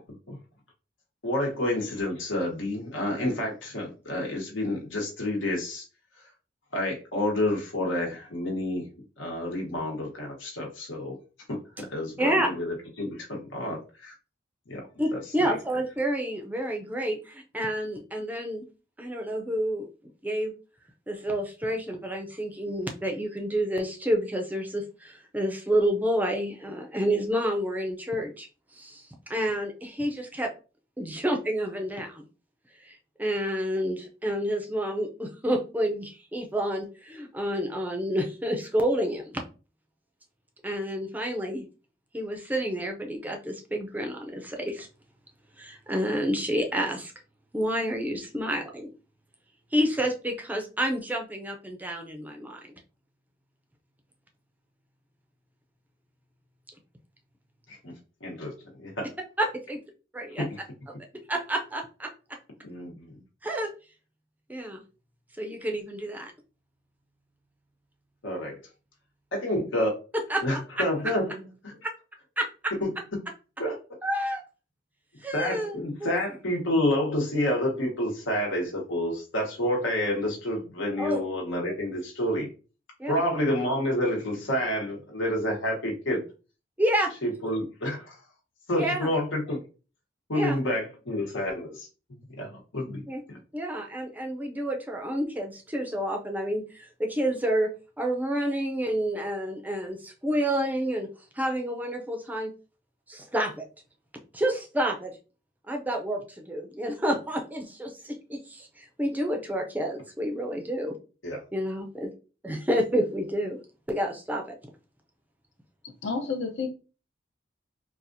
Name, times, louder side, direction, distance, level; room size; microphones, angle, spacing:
voice 1, 1.2-5.8 6.7-8.9 9.2-11.2 11.5-14.1 14.7-14.8 15.1-15.5 57.7-57.9 58.2-58.5 58.8-59.1 60.4-60.6 62.6-63.1 68.2-68.6 69.3-69.9 70.4-71.7 72.8-73.2 73.6-73.8 75.3-82.5 83.1-86.2 87.2-88.2 88.7-89.6 90.3-93.4 111.2-111.4, left 1 dB, 85° left, 1.1 m, -29 dB
voice 2, 12.2-12.5 15.0-18.7 19.0-19.9 20.2-20.5 21.1-28.5 28.7-30.5 31.0-32.2 32.8-39.3 40.6-41.6 42.1-44.9 45.6-47.1 47.5-48.9 49.7-52.6 59.4-59.8 60.1-60.5 61.3-62.1 63.4-63.7 64.5-64.8 65.4-66.3 70.3-70.4 70.8-70.9 72.4-72.5 74.0-74.4 75.2-76.2 81.0-81.2 83.0-83.1 86.8-87.1 88.7-89.1 90.3-90.6 93.1-93.2 93.5-97.7 98.0-101.1 101.4-102.5 103.1-103.6 104.3-105.2 105.7-110.9 111.5-112.1 112.4-113.6 113.9-114.4, equal, 10° right, 0.4 m, -29 dB
voice 3, 116.0-116.7, left 4 dB, 70° left, 0.7 m, -30 dB
4.1 x 2.4 x 2.6 m
head